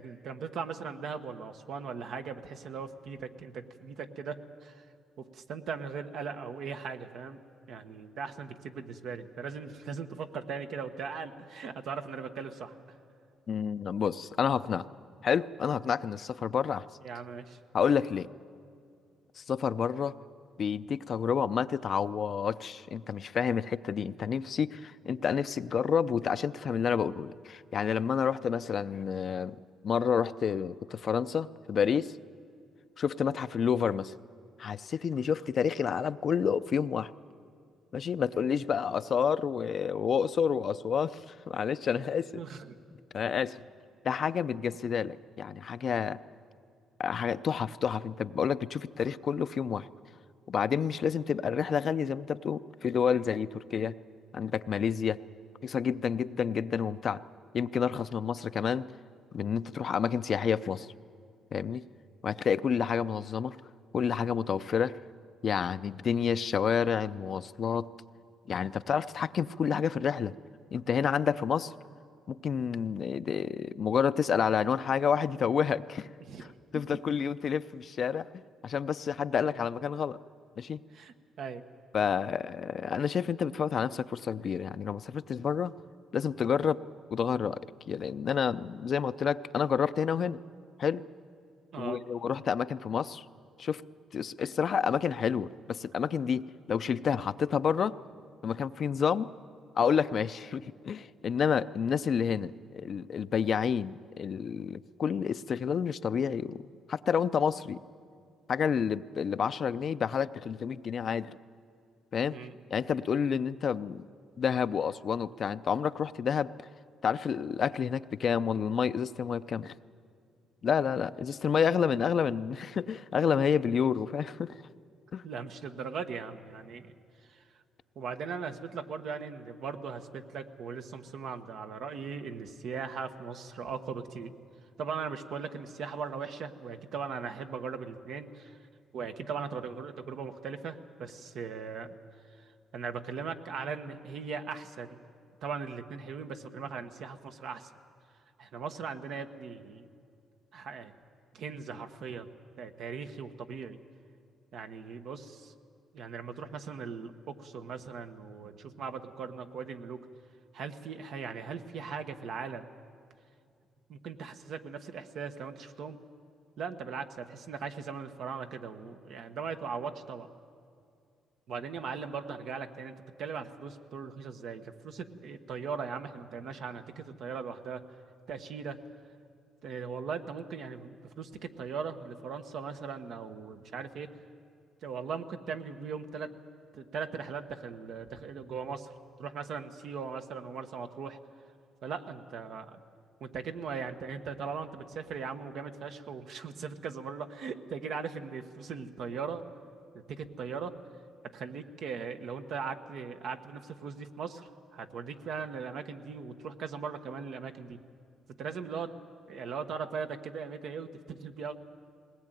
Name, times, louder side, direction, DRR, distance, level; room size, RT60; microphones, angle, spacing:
voice 1, 0.0-4.9 5.2-7.4 7.7-12.7 17.0-17.6 42.3-42.8 43.2-43.4 76.2-76.6 76.9-77.2 80.9-81.6 91.7-92.0 112.3-112.5 125.2-126.9 127.3-127.4 127.9-134.3 134.8-138.6 138.9-141.9 142.4-145.0 145.4-147.7 148.4-149.9 150.5-150.9 151.3-152.3 152.6-153.8 154.5-155.5 155.9-160.1 160.5-162.7 163.9-166.0 166.6-170.3 171.5-172.9 173.2-177.8 178.3-178.8 179.6-184.1 184.8-186.3 186.7-188.9 189.2-191.2 191.8-192.8 193.2-199.4 199.9-200.7 201.3-207.8 208.4-208.9 209.3-211.6, right 6 dB, 70° right, 7 dB, 1.2 m, -39 dB
voice 2, 13.5-14.8 15.2-16.9 17.7-18.3 19.4-20.1 20.6-29.6 29.8-32.2 33.0-34.1 34.6-37.1 37.9-42.3 43.1-43.6 44.0-46.2 47.0-49.9 50.5-53.9 54.3-55.2 55.6-57.2 57.5-58.9 59.3-60.9 61.5-61.8 62.2-63.6 63.9-64.9 65.4-67.9 68.5-70.3 70.7-71.7 72.3-76.1 76.7-80.2 80.6-80.8 81.9-85.7 86.1-86.8 87.1-87.6 87.9-90.4 90.8-91.1 91.8-93.3 93.6-93.8 94.1-96.4 96.7-98.0 98.4-99.3 99.8-106.6 106.9-107.8 108.5-111.4 112.1-112.4 112.7-114.1 114.4-116.7 117.0-119.7 120.6-124.6 125.1-125.2, left 7 dB, 55° left, 14 dB, 0.5 m, -29 dB
20.5 x 19.0 x 9.1 m, 2.3 s
cardioid pair, 90°, 0 cm